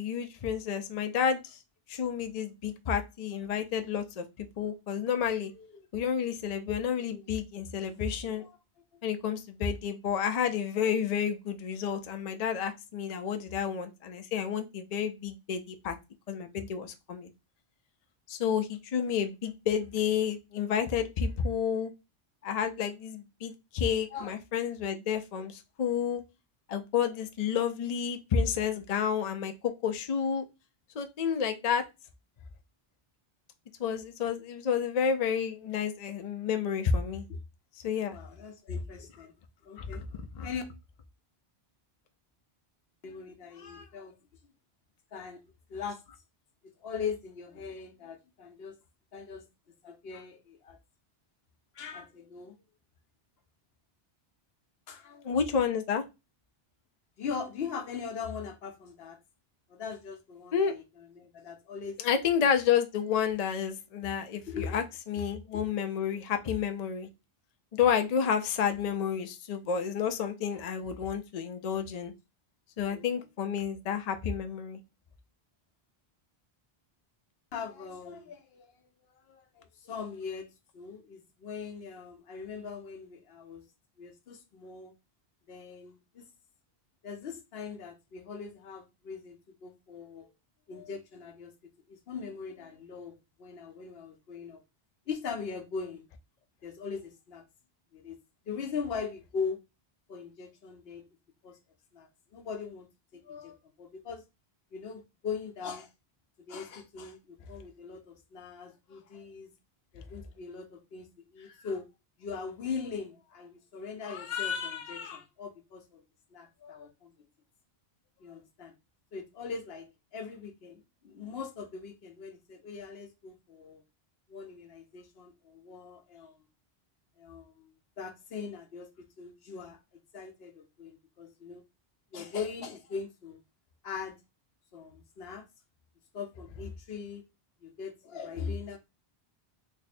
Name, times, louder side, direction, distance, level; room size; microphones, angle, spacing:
voice 1, 0.0-1.6 1.9-5.5 5.9-8.4 9.0-15.9 16.3-17.3 18.3-21.9 22.4-26.2 26.7-30.4 31.0-31.8 33.8-37.3 37.8-38.2 39.8-40.1 40.3-40.5 55.2-56.0 60.5-60.7 62.0-67.1 67.7-72.1 72.8-74.8, left 7 dB, 50° left, 0.5 m, -30 dB
voice 2, 5.4-5.8 7.1-7.2 8.2-8.6 24.1-24.3 38.1-39.3 39.6-40.0 40.4-40.6 43.0-44.2 45.1-45.4 45.7-46.0 46.8-48.8 49.1-49.5 49.8-50.8 51.7-52.6 54.9-55.3 57.2-59.2 59.7-60.8 61.2-62.0 64.0-64.1 64.5-64.8 65.5-65.7 70.5-70.6 72.9-73.0 77.5-78.9 79.1-83.7 84.0-84.9 85.5-86.3 87.0-90.3 90.7-91.5 91.9-94.6 95.1-96.1 96.6-97.4 97.9-98.2 98.5-99.6 100.1-101.1 101.4-101.6 101.9-102.9 103.1-104.2 104.7-105.9 106.5-109.5 109.9-111.1 111.3-111.9 112.2-116.0 116.3-117.1 118.2-118.7 119.1-123.8 124.3-126.4 127.2-128.9 129.2-129.8 130.1-131.6 132.1-133.4 133.8-134.2 134.7-135.5 136.1-137.3 137.6-138.8, left 6 dB, 75° left, 0.9 m, -40 dB
3.5 x 2.0 x 4.1 m
omnidirectional pair, 1.0 m